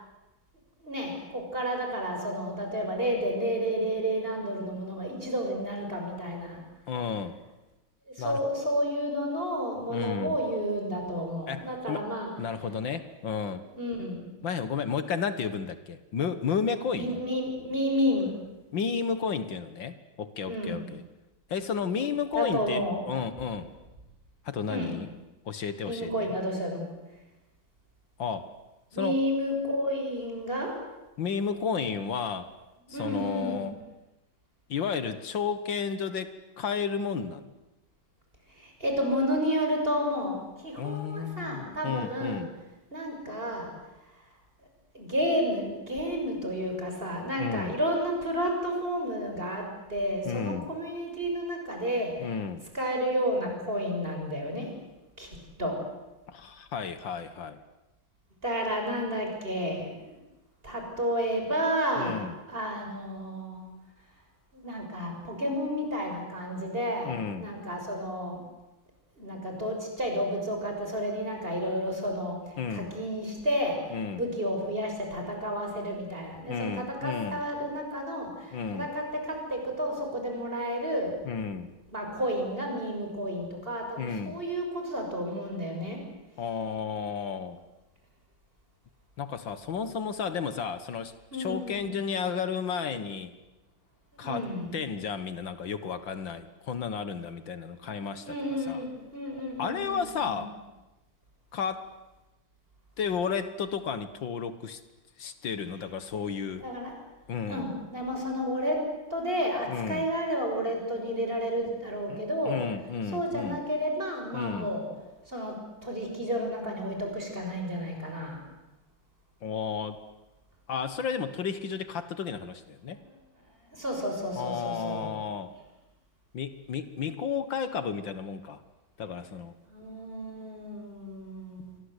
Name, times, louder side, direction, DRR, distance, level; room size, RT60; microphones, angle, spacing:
voice 1, 0.8-6.6 8.1-12.3 13.7-14.2 16.9-18.4 20.4-20.9 22.3-23.3 24.7-25.0 25.9-26.9 28.9-30.7 32.9-33.6 38.6-42.5 42.9-43.7 44.9-52.3 52.7-54.7 55.2-55.3 55.6-55.8 58.4-60.2 60.6-63.6 64.5-68.4 69.2-81.2 81.9-86.0 91.3-91.9 94.1-94.7 97.8-100.4 106.5-106.9 107.5-108.8 109.1-112.6 113.1-114.9 115.3-115.6 115.8-118.4 122.8-123.2 123.7-125.1 129.7-131.7, equal, 25° right, 2 dB, 6.9 m, -31 dB
voice 2, 6.9-7.4 8.2-8.4 9.9-10.4 11.5-12.0 12.4-13.6 14.4-17.2 18.7-21.0 21.5-23.7 24.5-25.1 25.5-26.3 28.2-28.5 29.0-29.2 31.2-32.5 32.9-33.7 34.7-37.5 40.8-42.5 47.4-47.8 50.3-50.7 52.2-52.7 56.3-57.6 62.0-62.3 67.0-67.5 72.6-73.0 73.9-74.2 76.5-77.4 78.5-78.9 81.3-81.7 84.0-84.4 86.4-87.6 89.2-93.3 94.2-98.4 98.7-98.8 99.6-100.6 101.5-101.9 103.0-104.8 105.2-106.7 107.3-107.7 109.7-110.1 112.1-112.2 112.5-113.6 114.3-114.7 119.4-120.0 120.7-123.0 124.3-125.5 126.3-128.6 129.0-129.5, left 6 dB, 75° left, 11 dB, 2.1 m, -32 dB
28.0 x 23.5 x 8.2 m, 1.0 s
omnidirectional pair, 2.1 m